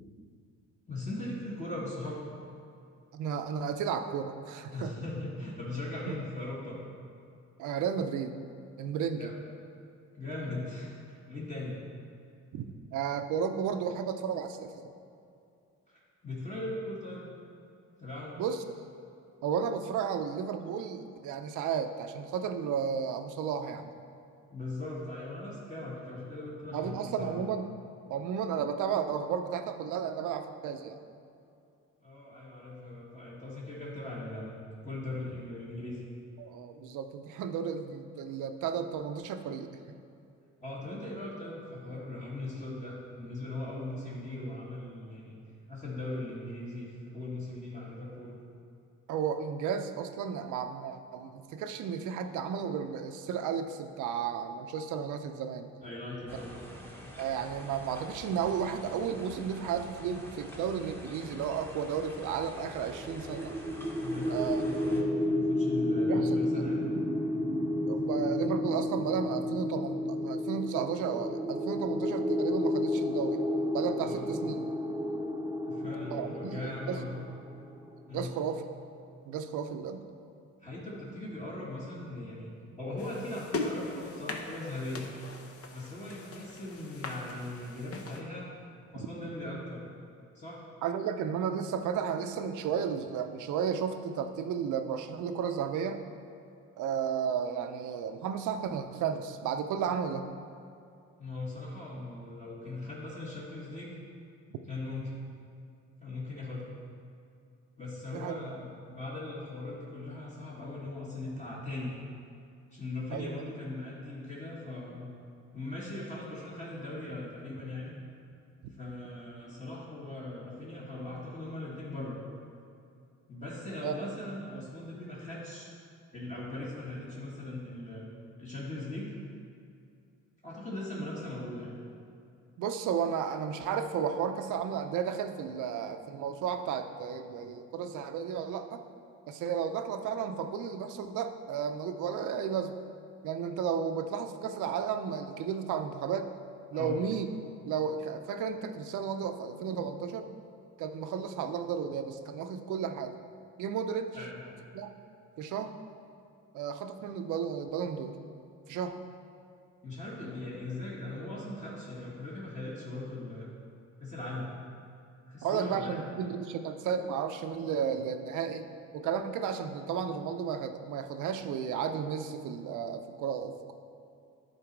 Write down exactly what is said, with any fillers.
بس انت ليك في الكوره بصراحه. انا انا قتيل على الكوره. طب بتشجع مين في اوروبا؟ آه، ريال مدريد. المرنجي. جا- جامد. مين تاني؟ آه، في اوروبا برضو بحب اتفرج على السيتي. بتفرج ليفربول طيب؟ تبعهم؟ بص، هو انا بتفرج على ليفربول يعني ساعات عشان خاطر آه، ابو صلاح يعني. بالظبط، ايوه انا نفس الكلام على فكره، عشان كده قلت لك بعدين اصلا بتابع. عموما، عموما انا بتابع الاخبار بتاعتها كلها لان انا بلعب فانتازي يعني. اه ايوه عارفها، ف- انت اصلا كده كده بتابع ال- كل الدوري الإنج- الانجليزي. اه بالظبط. الدوري ال- ال- بتاع ده تمنتاشر فريق. اه طب انت ايه رايك طيب في حوار ارن سلوت ده، بالنسبه ان هو اول موسم ليه وعمل يعني اخد الدوري الانجليزي في اول موسم ليه مع ليفربول؟ هو انجاز اصلا. ما, ما, ما افتكرش ان في حد عمله غير السير اليكس بتاع مانشستر يونايتد زمان. بتاع يونايتد اه. آه، يعني ما ما اعتقدش ان اول واحد اول موسم ليه في حياته في ليف- في الدوري الانجليزي اللي هو اقوى دوري في العالم اخر عشرين سنه. آه، ما خدش يحصل. الجائزه معاه. بقى ليفربول اصلا بقى من ألفين وتمنتاشر، من ألفين وتسعتاشر او ألفين وتمنتاشر تقريبا ما خدتش الدوري. بقى بتاع ست سنين. فعلا اه هو انجاز، جا. انجاز مم. خرافي. انجاز خرافي بجد. هل انت بتفتكر بيقرب مثلا يعني، هو هو اكيد على فكره قرب ياخد صلاح كره ذهبيه، بس هو يعني تحس ان يعني بينافس عليها عثمان ديمبلي اكتر، صح؟ عايز اقول لك ان انا لسه فاتح، انا لسه من شويه من شويه شفت ترتيب المرشحين للكره الذهبيه. آه يعني محمد صلاح كان الخامس بعد كل عام ده. ما هو بصراحه لو كان خد مثلا الشامبيونز ليج كان ممكن، كان ممكن ياخدها. بس دي حاجه. هو بعد الحوارات دي كلها صعب قوي ان هو اصلا يطلع تاني، عشان رافينيا ايوه. برضو كان مأدي وكده. ف ماشي خلاص برشلونه خد الدوري تقريبا يعني، فصلاح ورافينيا فاعتقد هما الاثنين بره. بس لو مثلا عثمان ديمبلي ما خدش ال- او باريس ما خدتش مثلا الشامبيونز ليج، اعتقد لسه المنافسه موجوده يعني. بص، هو انا انا مش عارف هو حوار كاس العالم للانديه داخل في ال- في الموسوعه بتاعت الكره الذهبيه دي ولا لا. بس هي لو داخله فعلا فكل اللي بيحصل ده آه، ملوش ولا اي لازمه. لان انت لو بتلاحظ في كاس العالم الكبير بتاع المنتخبات، لو اه مين، لو فاكر انت كريستيانو رونالدو في ألفين وتمنتاشر كان مخلص على الاخضر واليابس، كان واخد كل حاجه. جه مودريتش ايوه في شهر، في شهر آه، خطف منه البالون البالون دور في شهر. مش عارف يعني ازاي يا جدعان، هو اصلا ما خدش يعني، هو كرواتيا ما خدتش برضو ال- كاس العالم، اقول لك بقى خسروا عشان يعني. مودريتش كان سايق ما اعرفش مين ل- للنهائي وكلام كده، عشان طبعا رونالدو ما ياخد- ما ياخدهاش ويعادل ميسي في ال- في الكره.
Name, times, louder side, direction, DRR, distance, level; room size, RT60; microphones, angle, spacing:
voice 1, 0.9-2.2 4.7-6.8 9.2-9.3 10.1-11.7 15.9-17.2 18.0-18.4 24.5-27.4 32.0-36.0 40.6-45.4 45.7-48.4 55.8-56.6 64.0-66.9 74.0-74.3 75.6-77.2 78.1-78.3 80.6-82.5 82.8-85.1 85.7-88.5 88.9-89.8 90.3-90.6 101.2-103.9 104.7-105.1 106.0-106.7 107.8-112.0 112.7-115.1 115.5-117.9 118.8-122.2 123.3-125.7 126.1-128.1 128.4-129.1 130.4-131.7 146.7-147.0 154.1-154.4 159.8-163.5 164.0-164.4 165.3-166.0, left 2 dB, 25° left, -7 dB, 1.6 m, -39 dB
voice 2, 3.1-4.9 6.1-6.2 7.6-8.4 8.8-9.3 12.5-12.7 12.9-14.9 18.4-18.6 19.4-23.9 26.7-27.7 28.1-31.0 36.4-39.7 49.1-55.7 57.2-63.5 64.3-64.6 66.1-66.6 67.9-73.4 73.7-74.6 76.1-77.0 78.1-78.6 79.3-80.0 90.8-96.0 96.8-100.2 108.1-108.3 113.1-113.3 123.8-123.9 132.6-138.8 139.3-142.8 143.2-146.3 146.7-147.3 147.6-150.3 150.8-153.1 153.6-154.1 154.7-154.9 155.4-155.7 156.5-158.2 158.7-159.0 165.4-168.7 168.9-173.7, right 7 dB, 80° right, 8 dB, 0.6 m, -33 dB
sound 1, 56.3-65.0, left 1 dB, 5° left, 1.2 m, -47 dB
sound 2, 62.9-77.9, left 1 dB, 10° right, 0.4 m, -31 dB
sound 3, 83.0-88.2, left 3 dB, 50° left, 0.9 m, -40 dB
10.5 x 4.1 x 4.6 m, 2.5 s
cardioid pair, 90°, 30 cm